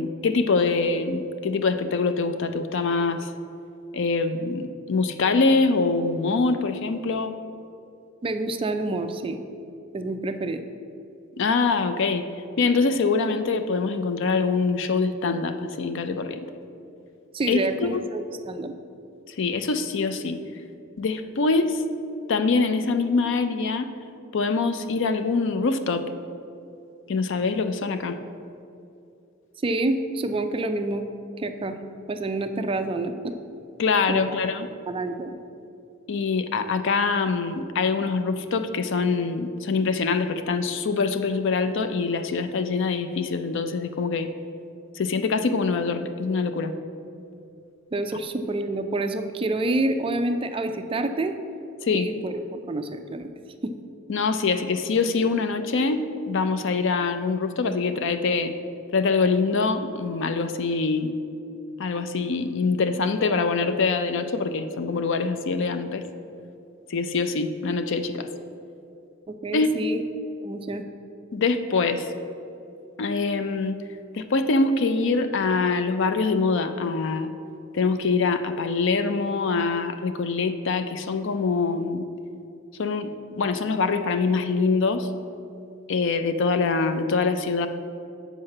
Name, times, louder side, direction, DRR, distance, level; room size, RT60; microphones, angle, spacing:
voice 1, 0.0-3.3 3.9-7.3 11.4-12.3 12.6-16.5 17.5-18.0 19.3-20.4 21.0-21.8 22.3-23.9 24.3-26.1 27.1-28.2 33.8-34.7 36.1-44.3 45.0-46.7 51.8-52.1 54.1-58.5 58.9-61.1 61.8-66.0 66.9-68.3 69.5-69.8 71.3-72.1 73.0-73.8 74.1-77.3 77.7-82.1 82.8-85.1 85.9-87.7, left 4 dB, 65° left, 9 dB, 0.5 m, -24 dB
voice 2, 8.2-9.4 9.9-10.6 17.3-18.7 29.6-31.0 31.4-31.8 32.1-33.3 34.1-34.4 34.9-35.3 47.9-51.4 51.9-53.3 53.6-53.7 69.3-70.0 70.4-70.8, right 2 dB, 25° right, 8 dB, 0.4 m, -28 dB
7.2 x 4.8 x 6.5 m, 2.6 s
head